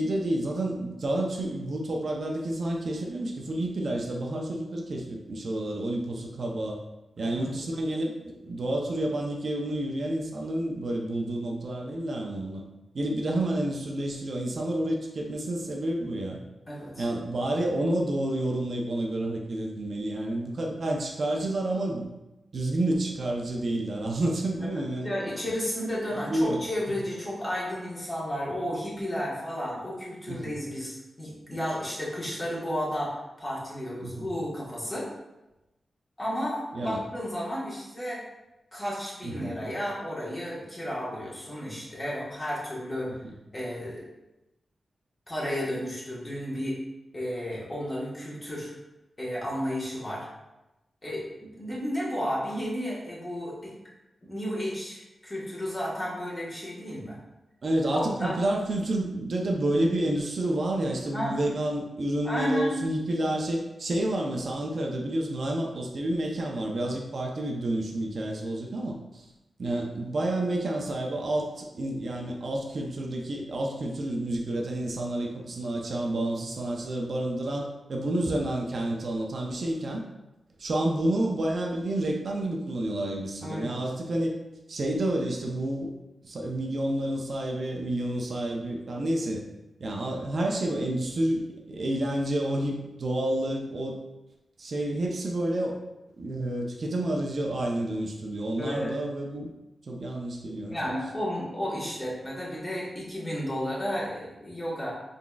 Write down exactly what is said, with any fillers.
de değil. Zaten zaten şu, bu topraklardaki insanlar keşfetmemiş ki. Full iyi plajda. Bahar çocukları keşfetmiş oraları. Olimpos'u, Kaba. Yani yurt dışından gelip doğa turu yapan, hikaye yolunu yürüyen insanların böyle bulduğu noktalar değiller mi onlar? Gelip bir de hemen endüstrileştiriyor. İnsanlar orayı tüketmesinin sebebi bu ya. Evet. Yani bari onu doğru yorumlayıp ona göre hareket edilmeli. Yani bu kadar yani çıkarcılar ama düzgün de çıkarcı değiller. Anladın mı? Evet. Yani içerisinde dönen çok çevreci, çok aydın insanlar, o hippiler falan, o kültürdeyiz biz. Ya işte kışları Goa'da partiliyoruz, bu kafası. Ama yani baktığın zaman işte kaç bin liraya orayı kiralıyorsun, işte her türlü e, paraya dönüştürdüğün bir e, onların kültür e, anlayışı var. E, ne, ne bu abi? Yeni e, bu New Age kültürü zaten böyle bir şey değil mi? Evet, artık popüler kültürde de böyle bir endüstri var ya, işte bu vegan ürünleri olsun, hippiler şey şey var mesela Ankara'da biliyorsun Raymatlos diye bir mekan var. Birazcık farklı bir dönüşüm hikayesi olacak ama yani bayağı mekan sahibi alt yani alt kültürdeki alt kültür müzik üreten insanlara kapısını açan, bağımsız sanatçıları barındıran ve bunun üzerinden kendini tanıtan bir şeyken şu an bunu bayağı bildiğin reklam gibi kullanıyorlar gibi hissediyorum. Yani artık hani şey de öyle işte bu milyonların sahibi, milyonun sahibi yani neyse yani her şey o endüstri, eğlence, o hip, doğallık, o şey hepsi böyle e, tüketim aracı haline dönüştürüyor. Onlar evet. da ve bu çok yanlış geliyor. Yani o, o işletmede bir de iki bin dolara yoga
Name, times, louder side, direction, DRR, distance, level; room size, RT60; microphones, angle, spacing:
voice 1, 0.0-6.8 7.2-12.6 12.9-16.4 17.0-22.1 22.5-25.1 26.3-26.6 30.3-30.5 34.0-34.3 36.7-37.0 39.2-39.5 43.1-43.2 57.6-69.3 69.6-80.0 80.6-84.3 84.7-85.9 86.2-89.4 89.8-94.0 94.6-95.8 96.2-99.5 99.9-100.9, right 1 dB, 55° right, 0 dB, 0.5 m, -29 dB
voice 2, 16.7-17.1 24.6-35.1 36.2-38.2 38.7-43.1 43.5-44.1 45.3-46.8 47.1-48.7 49.2-50.3 51.0-51.3 51.6-53.7 54.2-57.2 57.9-58.3 61.1-61.5 62.2-62.8 83.4-83.8 98.6-98.9 100.7-104.9, equal, 25° left, -6 dB, 1.2 m, -32 dB
3.9 x 3.6 x 2.3 m, 0.98 s
wide cardioid pair, 105°, 0 cm